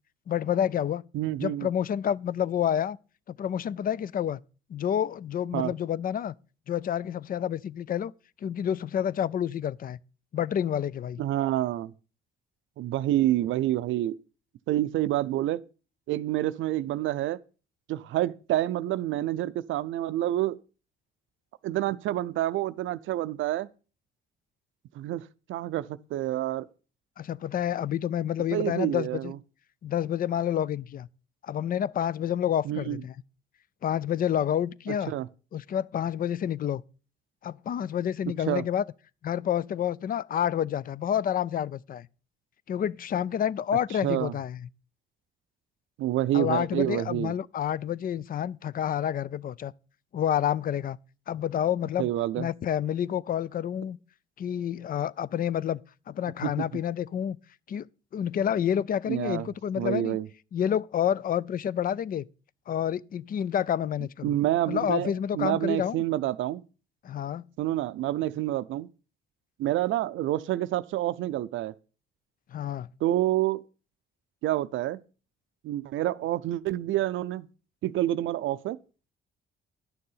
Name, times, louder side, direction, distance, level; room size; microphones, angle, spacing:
voice 1, 0.3-1.0 1.4-3.0 3.3-4.4 4.7-6.3 6.7-8.1 8.4-10.0 10.3-11.2 27.2-29.3 29.8-31.1 31.4-33.1 33.8-35.1 35.5-36.8 37.4-38.8 39.2-42.1 42.7-44.6 46.3-49.7 50.1-51.0 51.3-52.1 52.4-54.0 54.4-55.8 56.1-57.4 57.7-57.9 58.1-60.2 60.5-62.3 62.7-64.3 64.7-66.0 67.0-67.5 72.5-72.9, left 9 dB, 45° left, 0.4 m, -29 dB
voice 2, 1.1-1.7 5.5-5.7 11.2-11.9 12.8-14.2 14.7-15.6 16.1-17.4 17.9-20.6 21.6-23.7 25.0-26.7 28.5-29.4 32.6-33.0 35.1-35.3 38.5-38.6 44.0-44.3 46.0-47.3 52.0-52.5 56.4-56.5 59.1-59.5 59.8-60.3 64.2-66.6 67.6-68.9 69.6-71.7 73.0-73.6 74.4-75.0 75.6-77.5 77.8-78.8, right 14 dB, 80° right, 0.5 m, -28 dB
11.0 x 6.7 x 5.6 m
cardioid pair, 90°, 20 cm